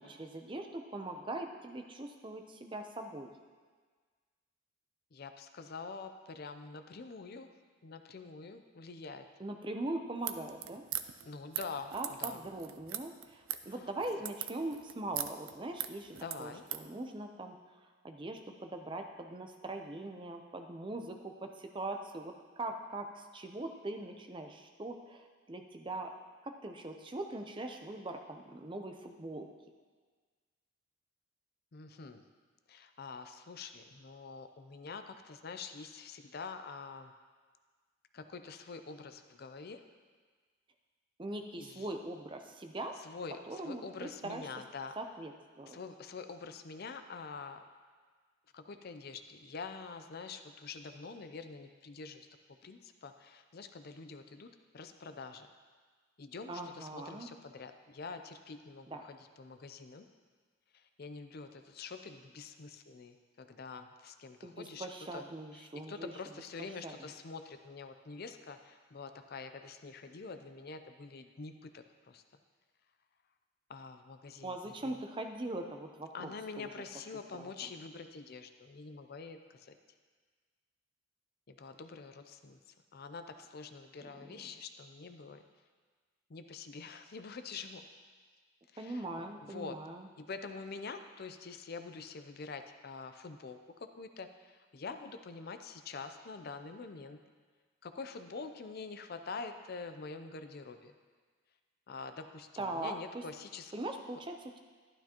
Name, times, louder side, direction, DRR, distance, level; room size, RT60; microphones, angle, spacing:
voice 1, 0.0-3.3 9.4-10.9 11.9-17.6 18.0-26.2 26.4-29.5 41.2-43.0 43.5-44.5 45.0-45.3 45.6-45.8 56.5-57.3 58.9-59.0 64.4-66.1 66.8-67.1 74.4-76.7 77.4-77.5 84.0-84.4 88.8-90.1 102.6-103.2 103.7-104.6, right 2 dB, 20° right, 5 dB, 0.5 m, -41 dB
voice 2, 5.1-7.5 7.8-9.3 11.2-11.9 12.2-12.5 13.7-13.9 16.1-16.7 31.7-32.2 32.7-37.1 38.1-39.8 41.6-41.9 43.0-44.9 45.7-47.6 48.5-55.5 56.2-60.1 60.7-65.2 65.5-72.2 73.7-75.0 76.1-79.8 81.5-85.4 86.3-87.8 88.7-89.1 89.4-89.8 90.2-93.6 94.0-97.2 97.8-100.9 101.9-103.7, left 4 dB, 45° left, 8 dB, 0.5 m, -46 dB
sound 1, 10.1-16.9, right 12 dB, 75° right, 0.5 m, -41 dB
12.0 x 11.5 x 2.9 m, 1.5 s
head